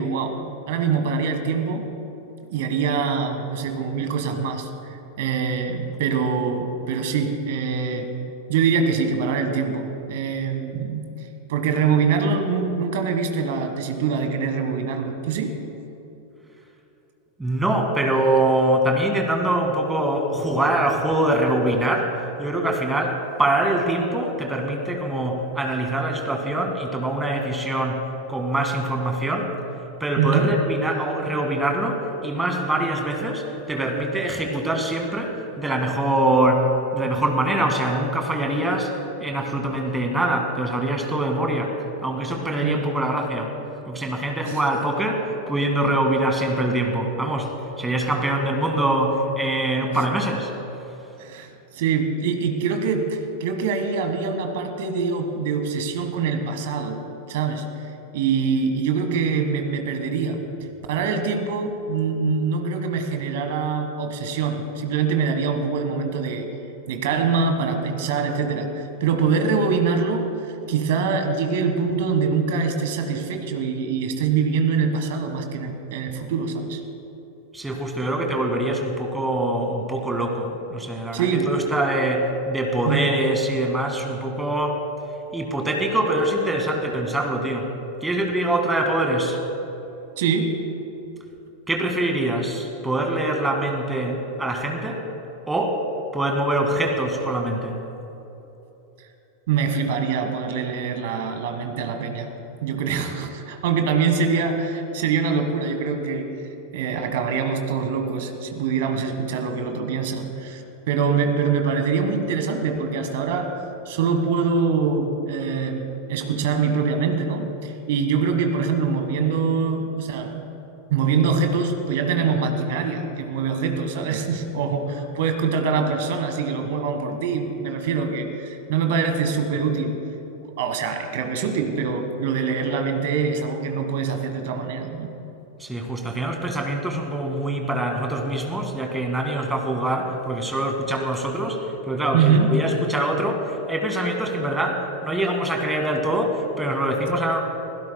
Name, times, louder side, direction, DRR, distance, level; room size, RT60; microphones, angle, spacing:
voice 1, 0.0-1.9 2.5-4.7 5.2-8.1 8.5-11.0 11.5-15.5 30.2-30.5 42.6-42.9 44.5-44.6 51.2-57.0 57.3-57.7 58.1-60.5 60.9-66.5 66.9-76.8 81.1-81.5 82.8-83.1 90.2-90.6 99.5-102.3 102.6-106.3 106.7-113.6 113.8-120.4 120.9-130.0 130.6-135.1 142.1-142.5, right 5 dB, 55° right, 7 dB, 1.4 m, -24 dB
voice 2, 17.4-29.5 30.0-43.5 43.9-50.5 77.5-84.8 85.3-87.7 88.0-89.4 91.7-95.0 95.4-95.8 96.1-97.8 135.6-147.4, right 1 dB, 10° right, 2 dB, 1.9 m, -24 dB
24.5 x 16.0 x 2.2 m, 3.0 s
figure-of-eight pair, 90°, 0 cm